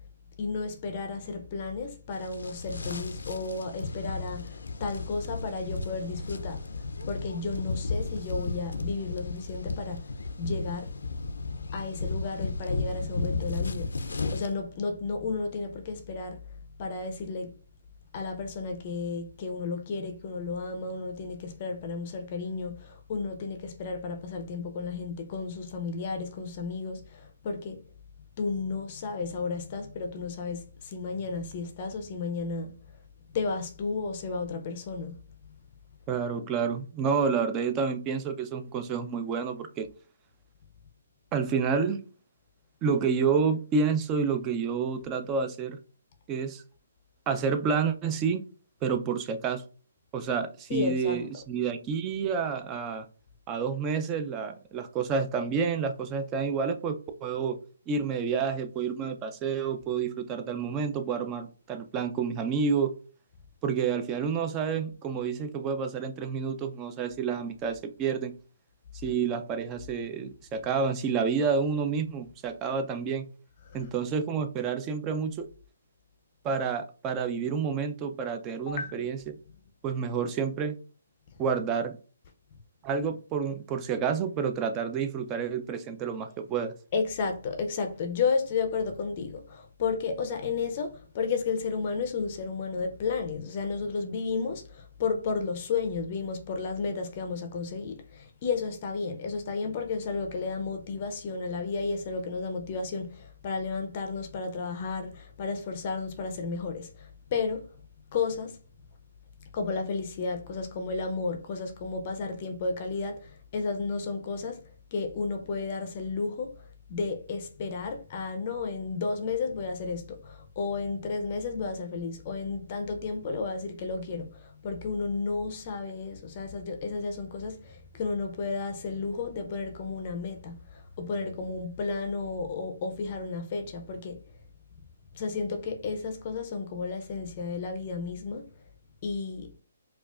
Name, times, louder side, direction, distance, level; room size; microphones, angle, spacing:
voice 1, 0.4-10.1 10.4-10.9 11.5-16.4 16.8-17.5 18.1-27.8 28.4-32.7 33.3-35.2 50.7-51.2 73.7-73.9 78.7-79.1 86.9-107.7 108.1-108.6 109.5-134.2 135.1-138.5 139.0-139.5, left 4 dB, 35° left, 0.5 m, -33 dB
sound 1, 2.2-14.5, left 3 dB, 85° left, 0.4 m, -34 dB
voice 2, 36.1-39.9 41.3-42.0 42.8-45.8 46.3-46.6 47.3-48.4 48.8-49.6 50.1-53.1 53.5-57.6 57.9-62.9 63.6-68.3 69.0-73.2 73.7-75.5 76.4-79.4 79.8-80.8 81.4-82.0 82.8-86.7, right 6 dB, 20° right, 0.4 m, -29 dB
4.9 x 2.3 x 2.4 m
hypercardioid pair, 160°, 0 cm